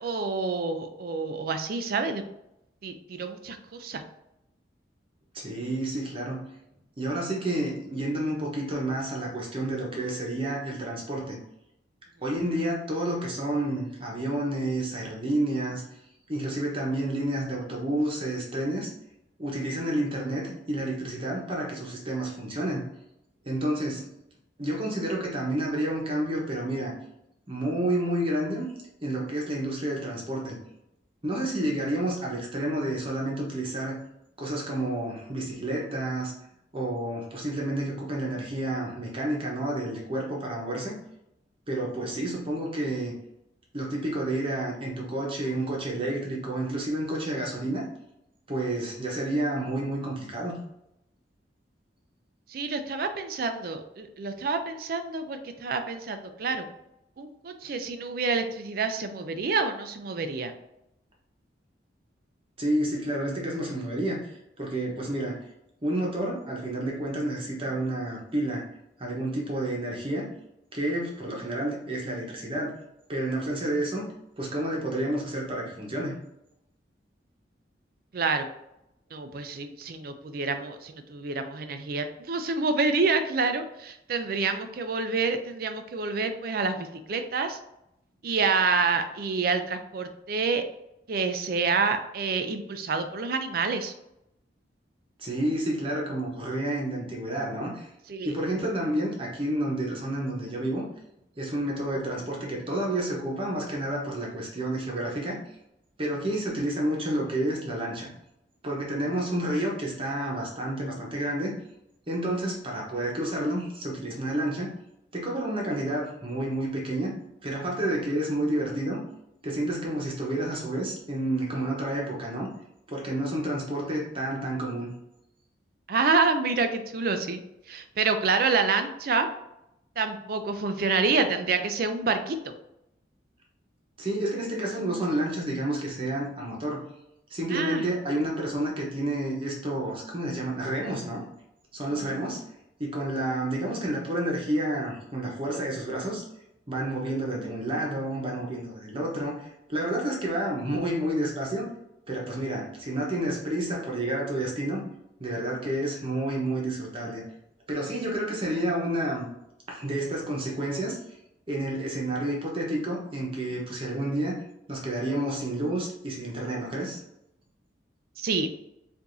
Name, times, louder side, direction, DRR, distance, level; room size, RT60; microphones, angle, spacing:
voice 1, 0.0-2.2 2.8-4.0 52.5-56.7 57.2-60.5 78.1-78.5 79.1-87.6 88.2-90.6 91.1-93.9 98.1-98.3 125.9-127.4 127.7-129.3 130.0-132.4 137.5-137.8 142.0-142.2 168.2-168.5, right 4 dB, 50° right, 8 dB, 0.4 m, -28 dB
voice 2, 5.3-6.4 7.0-11.4 12.2-15.8 16.3-18.9 19.4-22.8 23.5-24.1 24.6-26.9 27.5-28.6 29.0-30.6 31.2-34.0 34.4-36.3 36.7-40.9 41.7-43.2 43.7-47.8 48.5-50.6 62.6-65.4 65.8-68.6 69.0-70.3 70.7-72.7 73.1-74.1 74.4-76.2 95.2-97.9 98.2-100.8 101.4-105.4 106.0-108.1 108.6-111.5 112.1-114.7 115.1-117.1 117.4-119.0 119.4-122.5 122.9-124.9 134.0-136.8 137.3-141.2 141.7-142.4 142.8-146.2 146.7-151.6 152.1-154.8 155.2-157.2 157.7-159.3 159.7-161.0 161.5-164.4 164.7-167.0, right 1 dB, 30° right, -2 dB, 0.9 m, -30 dB
4.7 x 2.6 x 2.6 m, 0.83 s
head